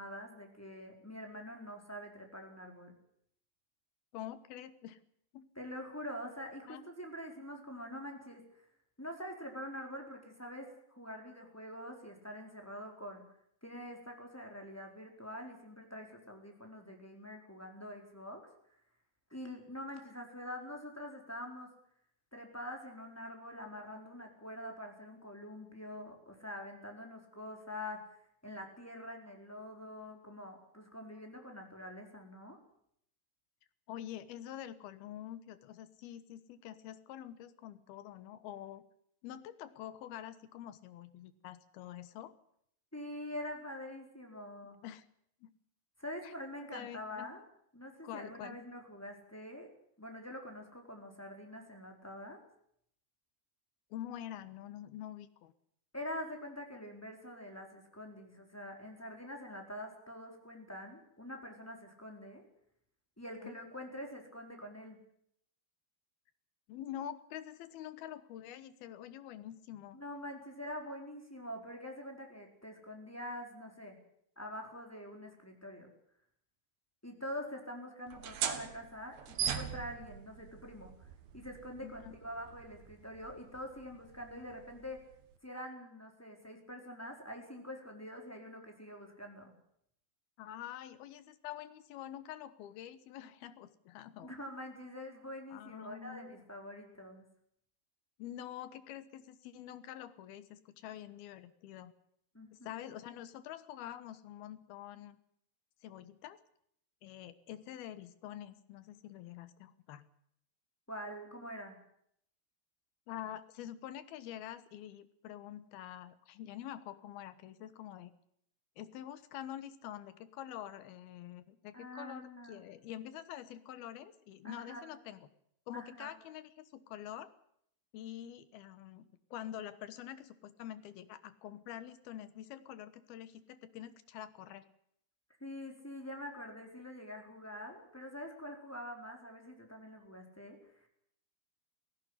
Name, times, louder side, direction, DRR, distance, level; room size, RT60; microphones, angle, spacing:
voice 1, 0.0-3.0 5.6-8.7 9.0-13.2 13.6-18.5 19.3-21.7 22.3-28.2 28.4-32.6 42.9-44.8 46.0-47.4 47.7-49.7 50.0-52.4 55.9-62.4 63.2-65.0 69.9-74.0 74.4-75.9 77.0-81.1 81.3-85.1 85.4-89.5 94.2-97.2 102.3-102.8 110.9-111.8 121.7-122.7 124.4-124.9 125.7-126.2 135.4-140.9, left 1 dB, 5° left, 2 dB, 4.0 m, -45 dB
voice 2, 4.1-5.0 5.3-5.5 6.7-6.8 33.9-38.8 39.2-42.3 44.8-45.1 45.4-45.5 46.2-46.3 46.7-47.3 48.0-48.6 53.9-55.5 63.4-63.6 66.7-70.0 81.8-82.1 90.4-94.4 95.5-96.4 98.2-101.9 102.5-105.2 105.8-106.4 107.0-110.0 113.1-118.1 118.8-125.2 125.7-127.3 127.9-134.7, left 11 dB, 85° left, 13 dB, 3.1 m, -46 dB
sound 1, 78.1-85.4, right 8 dB, 80° right, 3.5 m, -42 dB
17.5 x 15.5 x 9.7 m, 0.70 s
omnidirectional pair, 4.3 m